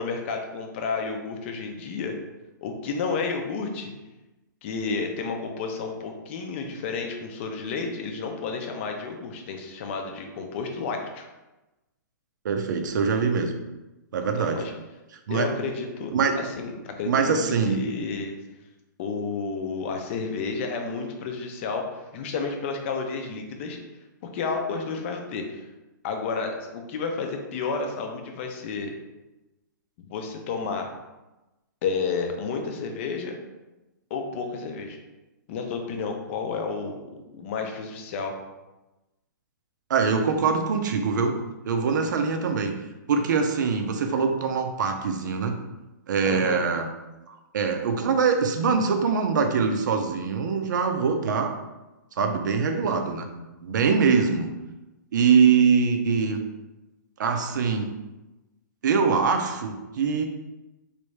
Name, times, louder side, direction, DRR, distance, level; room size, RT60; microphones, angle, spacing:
voice 1, 0.0-2.2 2.6-3.9 4.6-11.3 14.2-14.7 15.3-17.4 17.7-18.4 19.0-23.8 24.2-25.6 26.0-28.9 30.0-30.9 31.8-33.4 34.1-35.0 35.5-38.4 46.2-46.7, left 4 dB, 35° left, 3 dB, 0.5 m, -31 dB
voice 2, 12.4-13.5 14.1-14.6 15.3-15.5 16.1-16.4 17.1-17.8 39.9-41.4 41.6-42.8 43.1-45.5 46.1-46.9 47.3-51.5 52.2-53.3 53.6-54.5 55.1-56.4 57.2-57.9 58.8-60.3, right 5 dB, 65° right, 5 dB, 0.5 m, -23 dB
3.3 x 2.6 x 3.1 m, 1.0 s
hypercardioid pair, 155°, 11 cm